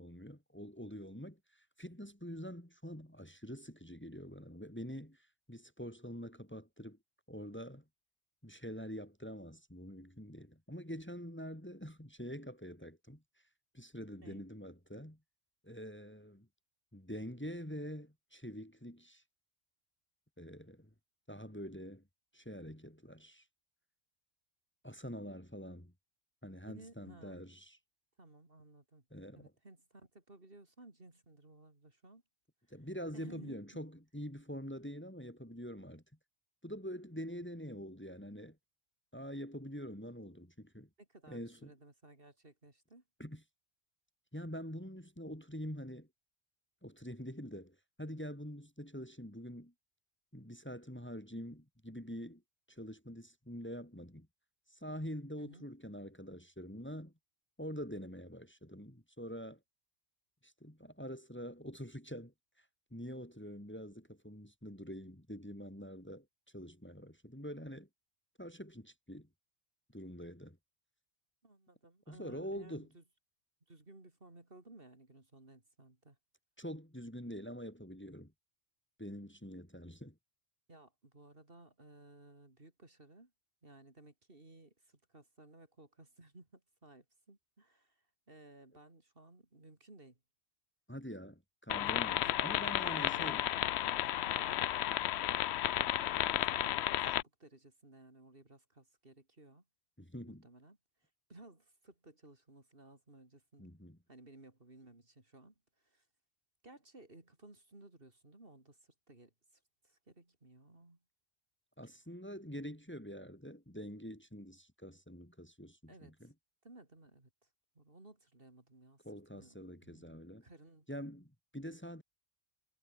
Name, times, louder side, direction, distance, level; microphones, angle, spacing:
voice 1, 0.0-7.0 7.3-7.8 8.4-13.2 13.7-15.2 15.6-16.5 16.9-19.2 20.4-20.9 21.3-22.0 22.3-23.5 24.8-25.9 26.4-27.8 29.1-29.5 32.7-36.0 36.6-38.6 39.1-40.9 41.3-41.7 43.2-43.4 44.3-46.1 46.8-49.7 50.3-52.4 52.7-54.3 54.7-57.1 57.6-59.6 60.4-62.7 62.9-66.3 66.5-67.9 68.4-69.3 69.9-70.6 72.1-72.9 76.6-78.3 79.0-80.2 90.9-93.4 100.0-100.4 103.6-104.0 111.8-116.3 119.0-120.4 120.9-122.0, equal, 10° left, 3.1 m, -45 dB
voice 2, 26.6-27.5 28.2-29.0 29.3-32.2 33.1-33.6 41.0-43.0 55.4-55.7 71.4-73.0 73.7-76.2 80.7-83.3 83.6-90.2 92.2-92.6 93.1-99.6 100.3-103.7 104.1-106.1 106.6-111.0 111.8-111.9 115.9-116.3 116.6-117.5 117.7-119.1 119.3-120.9, right 2 dB, 55° right, 4.1 m, -58 dB
sound 1, 91.7-97.2, left 12 dB, 75° left, 0.9 m, -33 dB
omnidirectional pair, 1.1 m